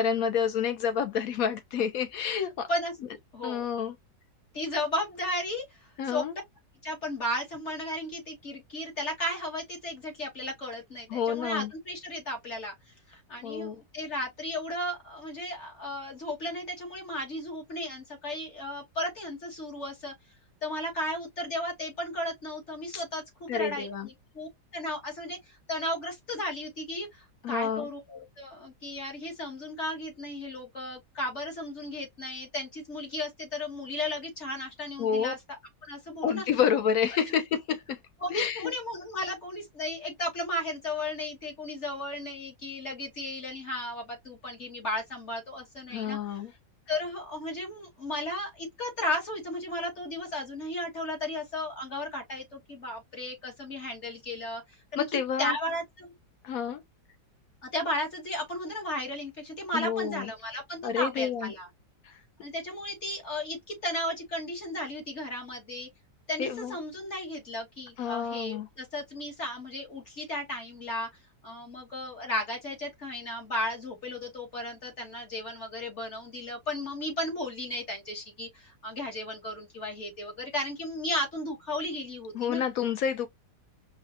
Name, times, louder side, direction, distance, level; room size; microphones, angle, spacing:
voice 1, 0.0-2.7 3.4-3.9 6.0-6.3 11.1-11.7 13.4-13.8 23.5-24.1 27.4-27.9 35.0-35.3 36.2-38.0 38.3-38.7 45.9-46.5 55.0-55.6 56.4-56.8 59.7-60.3 60.8-61.5 62.0-62.1 66.4-66.7 68.0-68.7 82.3-83.3, left 8 dB, 65° left, 1.0 m, -29 dB
voice 2, 3.3-3.6 4.5-6.2 6.8-12.7 13.1-20.1 20.6-35.4 35.8-36.4 37.1-37.2 38.2-46.4 46.9-55.1 55.4-56.1 57.6-61.7 62.4-65.9 66.3-71.1 71.4-82.6, left 1 dB, 45° left, 1.4 m, -35 dB
4.9 x 2.3 x 2.7 m
omnidirectional pair, 1.9 m